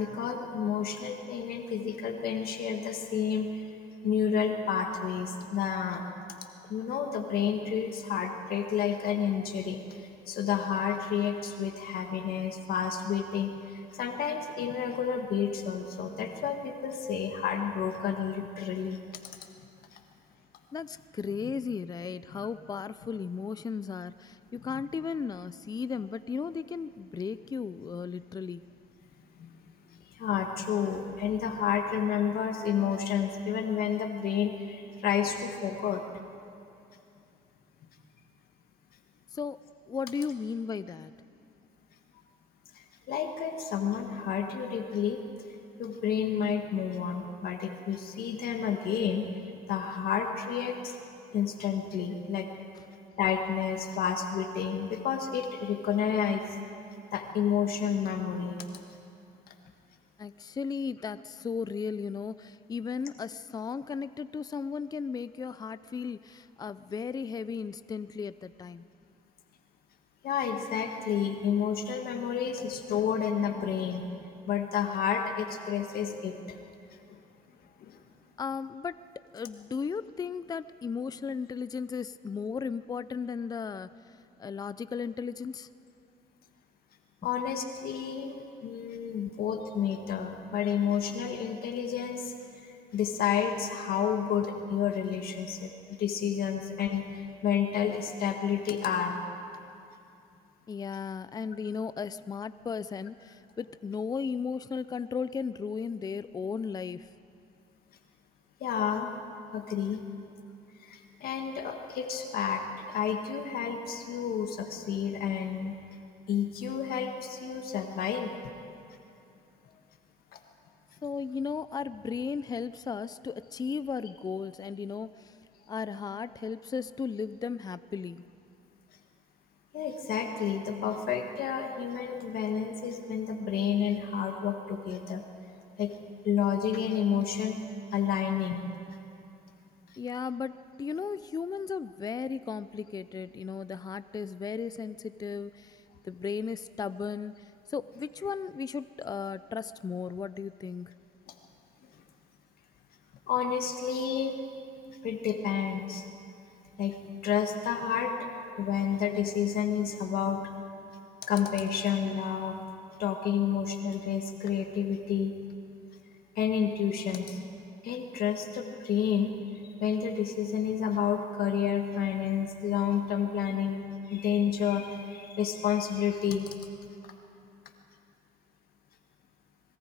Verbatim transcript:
because emotional pain and physical pain share the same neural pathways. The you know the brain treats heartbreak like an injury, so the heart reacts with heaviness, fast beating, sometimes irregular beats also. That's why people say heartbroken literally. That's crazy, right? How powerful emotions are. You can't even uh, see them, but you know they can break you uh, literally. Yeah, true. And the heart remembers emotions even when the brain tries to forget. So, what do you mean by that? Like if someone hurt you deeply, your brain might move on. But if you see them again, the heart reacts instantly, like tightness, fast beating, because it recognizes the emotional memory. Actually, that's so real, you know. Even a song connected to someone can make your heart feel uh, very heavy instantly at the time. Yeah, exactly. Emotional memory is stored in the brain, but the heart expresses it. Um, but uh, do you think that emotional intelligence is more important than the uh, logical intelligence? Honestly, mm, both matter, but emotional intelligence decides how good your relationship, decisions, and mental stability are. Yeah, and you know, a smart person with no emotional control can ruin their own life. Yeah, agree. And uh, it's fact. I Q helps you succeed, and E Q helps you survive. So, you know, our brain helps us to achieve our goals, and you know, our heart helps us to live them happily. Yeah, exactly. The perfect uh, human balance is when the brain and heart work together, like logic and emotion aligning. Yeah, but you know, humans are very complicated. You know, the heart is very sensitive, the brain is stubborn. So, which one we should uh, trust more? What do you think? Honestly, it depends. Like, trust the heart when the decision is about compassion, love, talking, emotional risk, creativity, and intuition. And trust the brain when the decision is about career, finance, long term planning, danger, responsibility.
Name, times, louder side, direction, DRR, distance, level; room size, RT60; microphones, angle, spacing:
voice 1, 0.0-3.6 4.0-6.0 6.7-19.0 19.9-20.0 29.4-29.5 30.1-36.0 42.7-45.2 45.8-49.3 49.7-51.0 51.3-52.5 53.2-56.4 57.1-58.6 70.2-74.1 74.5-76.6 77.1-77.2 77.8-78.0 87.2-92.3 92.9-95.7 96.0-99.1 108.6-109.1 109.5-110.0 110.8-115.8 116.3-118.3 120.3-120.4 129.7-135.2 135.8-136.0 136.2-137.6 137.9-138.6 139.9-140.0 153.3-154.4 155.0-156.0 156.8-157.0 157.2-158.3 158.6-160.5 161.2-162.6 163.0-165.3 166.3-167.4 167.8-169.3 169.6-176.5, left 8 dB, 65° left, 4 dB, 1.7 m, -30 dB
voice 2, 20.7-28.6 39.3-39.6 39.9-41.1 60.2-68.9 78.4-79.0 79.3-83.9 84.4-85.7 89.2-89.4 100.7-107.1 121.0-125.4 125.7-128.2 140.0-150.9, left 6 dB, 20° left, 14 dB, 0.5 m, -35 dB
26.0 x 22.0 x 4.9 m, 2.6 s
cardioid pair, 110°, 17 cm